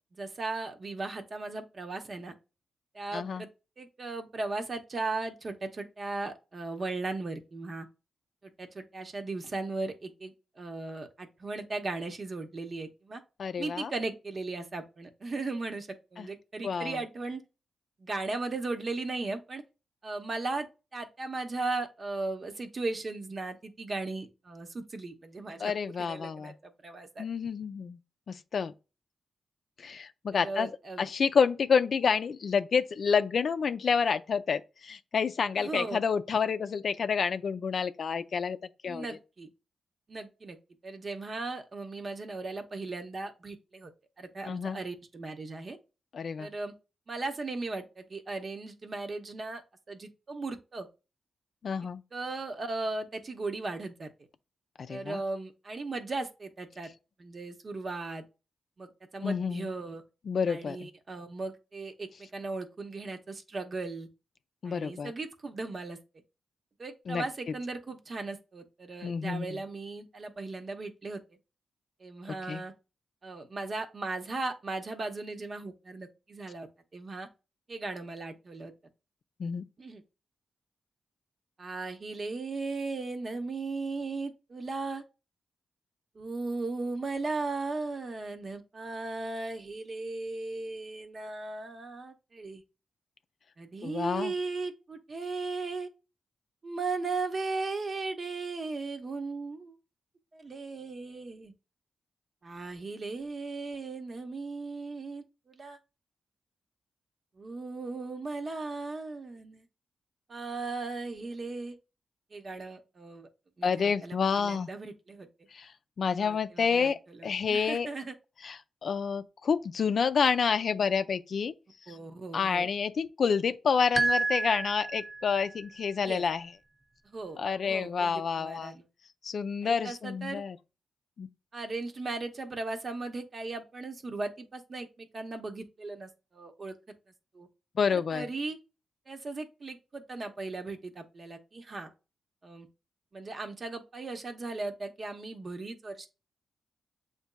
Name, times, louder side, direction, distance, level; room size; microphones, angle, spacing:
voice 1, 0.1-2.3 2.9-3.5 3.8-7.9 8.4-13.2 13.6-17.4 18.0-19.6 20.0-20.7 20.9-25.7 26.0-27.2 30.3-31.1 35.5-36.0 38.9-39.5 40.1-40.6 40.8-43.9 44.2-45.8 46.4-46.7 47.1-50.9 52.1-54.1 54.9-56.9 57.2-58.2 58.8-60.0 60.5-64.1 64.6-66.0 66.8-71.2 72.0-72.7 73.2-77.3 77.7-78.7 79.8-80.0 81.6-85.0 86.1-92.6 93.6-95.9 96.6-99.8 100.3-101.5 102.4-105.8 107.4-109.7 110.3-111.8 112.3-113.3 113.6-115.3 116.2-118.1 121.9-122.7 126.0-126.2 127.0-127.4 127.6-128.8 129.6-130.4 131.5-136.7 137.3-137.5 137.9-138.6 139.1-141.9 142.4-142.7 143.1-146.1, right 3 dB, 50° right, 0.9 m, -37 dB
voice 2, 3.1-3.4 13.4-13.9 16.2-16.3 16.6-17.0 25.6-26.5 27.2-28.0 28.3-28.7 29.8-30.7 31.0-38.6 38.8-39.2 44.5-44.8 46.1-46.5 51.6-52.0 54.8-55.2 59.2-59.7 60.3-60.9 64.6-65.1 67.1-67.2 69.0-69.6 72.5-72.6 79.4-79.6 93.8-94.3 113.6-114.7 115.5-115.7 116.0-117.9 118.4-121.5 121.9-122.0 122.3-126.5 127.4-128.7 129.2-130.6 131.2-131.3 137.8-138.3, left 6 dB, 65° left, 0.4 m, -29 dB
sound 1, 124.0-125.5, right 3 dB, 25° right, 0.4 m, -30 dB
7.9 x 2.6 x 2.3 m
supercardioid pair, 40°, 0 cm